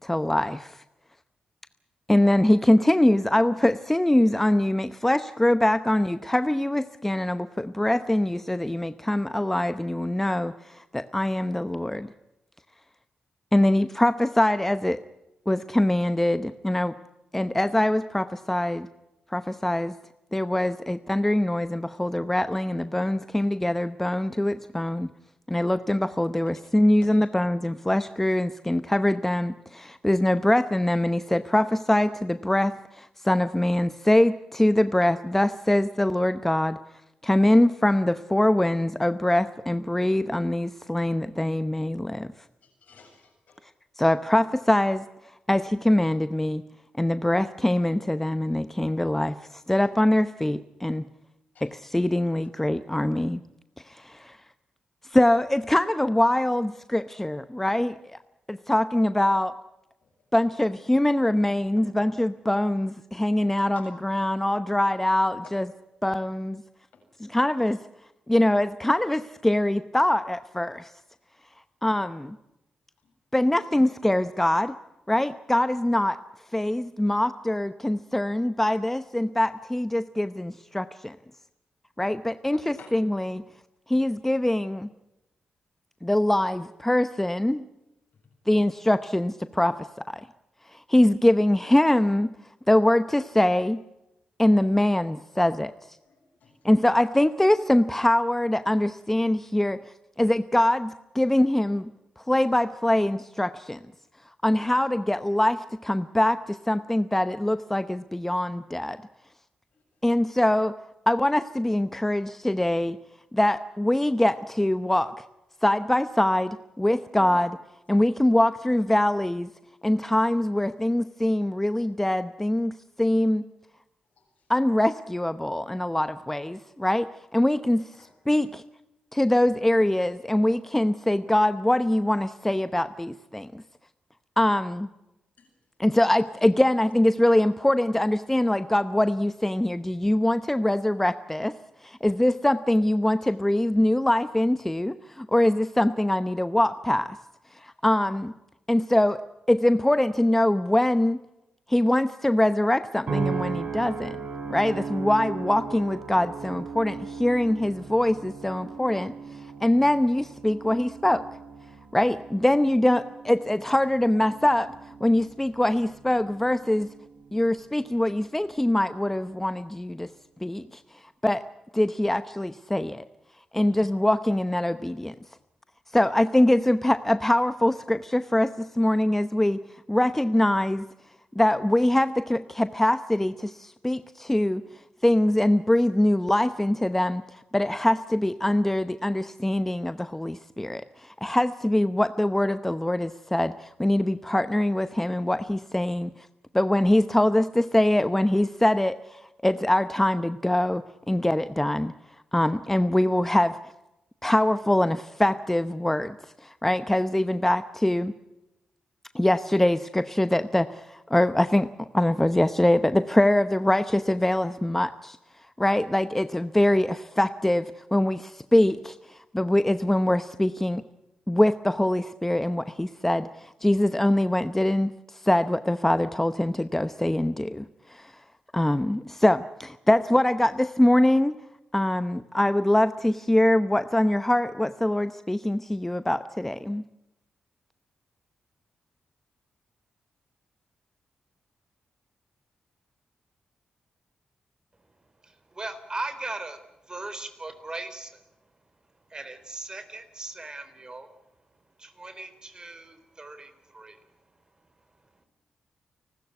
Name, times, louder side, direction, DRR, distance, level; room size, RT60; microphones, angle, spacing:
voice 1, 0.0-0.8 2.1-12.1 13.5-15.0 15.5-17.0 17.3-18.9 19.3-19.9 20.3-25.1 25.5-36.8 37.2-42.3 44.0-45.1 45.5-46.6 47.0-51.1 51.6-53.4 53.9-54.4 55.1-58.2 58.5-59.5 60.3-65.7 66.0-66.6 67.3-67.8 68.3-70.9 71.8-72.4 73.3-74.7 75.1-76.2 76.5-81.2 82.0-83.4 83.9-84.9 86.0-87.6 88.5-90.2 90.7-92.3 92.7-93.8 94.4-95.7 96.6-99.8 100.2-101.9 102.3-103.8 104.4-109.0 110.0-110.7 111.1-113.0 113.3-115.1 115.6-117.5 117.9-119.5 119.8-123.4 124.5-127.9 128.3-128.6 129.1-133.6 134.4-134.9 135.8-141.5 141.8-147.2 147.5-148.3 148.7-149.2 149.5-151.2 151.7-154.2 154.5-159.1 159.6-161.3 161.9-164.7 165.0-166.9 167.3-170.1 170.4-170.8 171.2-171.4 171.7-173.1 173.5-175.1 175.9-179.6 179.9-180.9 181.4-184.6 185.0-187.2 187.5-196.1 196.5-201.9 202.3-203.6 204.2-206.2 206.4-208.1 209.1-215.2 215.6-220.8 221.3-228.1 228.5-231.3 231.7-236.8, left 1 dB, 10° left, 12 dB, 0.8 m, -23 dB
voice 2, 42.6-43.6 51.5-51.7 60.0-60.1 60.7-60.8 62.0-62.2 63.7-63.9 65.4-65.5 66.9-67.0 73.0-73.1 82.5-82.9 95.3-95.4 96.0-96.6 109.7-110.1 117.2-117.4 124.1-124.5 128.0-128.1 131.3-131.4 135.4-135.5 143.2-143.3 145.3-145.4 173.6-173.8 178.8-178.9, left 5 dB, 80° left, 3 dB, 7.8 m, -51 dB
sound 1, 153.1-167.5 168.1-168.5, right 5 dB, 65° right, 3.7 m, -37 dB
voice 3, 245.2-246.6 246.9-248.2 249.1-251.1 251.8-254.0, right 2 dB, 30° right, 10 dB, 3.8 m, -38 dB
29.5 x 13.0 x 9.5 m, 0.93 s
cardioid pair, 65°, 3 cm